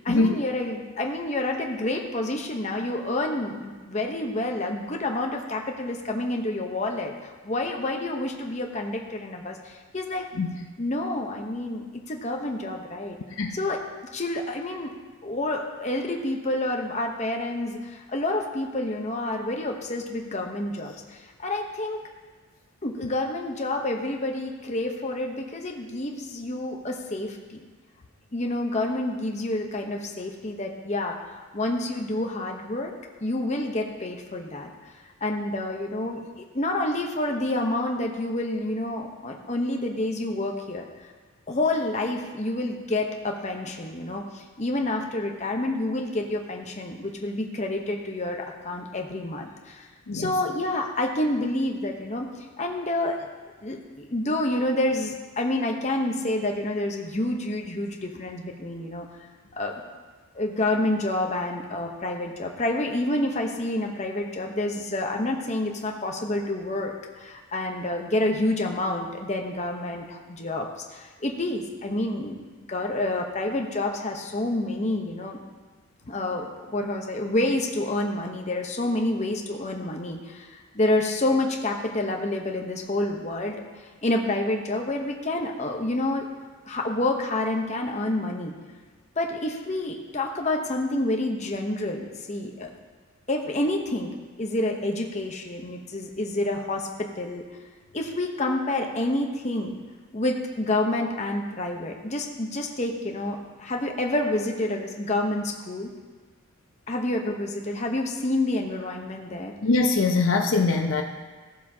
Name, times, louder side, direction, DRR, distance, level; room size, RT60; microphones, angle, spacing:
voice 1, 0.0-10.3 10.8-13.2 13.5-13.8 14.1-14.9 15.2-22.0 22.8-27.6 28.3-32.9 33.2-34.7 35.2-40.8 41.5-49.9 50.1-53.3 53.6-59.1 59.6-59.8 60.3-75.4 76.1-86.3 86.7-88.5 89.2-92.7 93.3-97.4 97.9-99.7 100.1-105.9 106.9-109.5, left 1 dB, 30° left, 2 dB, 0.8 m, -28 dB
voice 2, 109.6-111.0, left 3 dB, 70° left, 4 dB, 0.6 m, -22 dB
15.0 x 7.2 x 2.8 m, 1.4 s
head